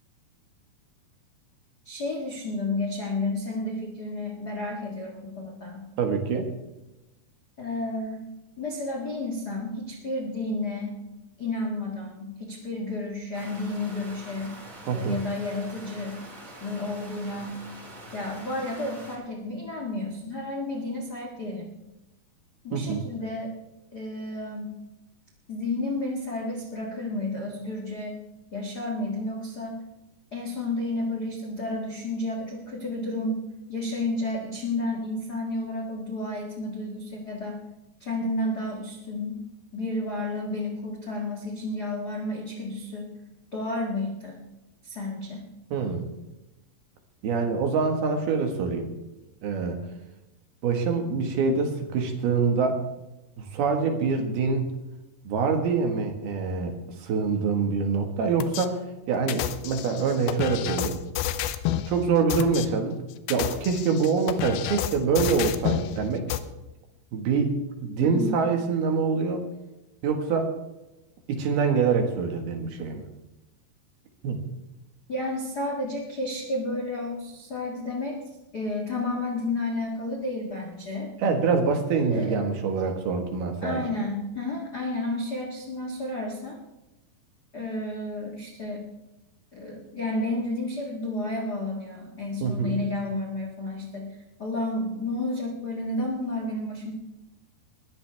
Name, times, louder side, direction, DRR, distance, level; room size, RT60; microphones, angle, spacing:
voice 1, 1.8-5.9 7.6-8.3 8.6-10.9 11.4-14.6 14.9-16.2 16.6-17.6 18.1-21.7 22.6-23.5 23.9-24.7 25.5-28.2 28.5-29.8 30.3-33.4 33.7-37.6 38.0-39.4 39.7-43.1 43.5-44.4 44.8-45.5 68.0-68.3 75.1-78.2 78.5-81.1 82.1-82.5 83.6-86.6 87.5-88.8 89.5-96.9, left 2 dB, 55° left, 0 dB, 1.1 m, -31 dB
voice 2, 6.0-6.5 14.9-15.2 22.7-23.0 45.7-46.1 47.2-48.9 49.4-49.8 50.6-52.8 53.4-54.7 55.3-58.8 59.1-61.0 61.9-63.0 63.3-66.3 67.1-67.5 67.8-69.4 70.0-70.5 71.3-73.1 74.2-74.4 81.2-83.8 92.4-92.8, right 5 dB, 65° right, 4 dB, 3.5 m, -25 dB
sound 1, 13.3-19.2, right 1 dB, 30° right, 4.7 m, -45 dB
sound 2, 58.4-58.7 59.3-61.9 62.3-62.7 63.2-65.9 66.3-66.4, left 12 dB, 85° left, 3.0 m, -29 dB
21.0 x 13.5 x 3.5 m, 0.98 s
omnidirectional pair, 4.9 m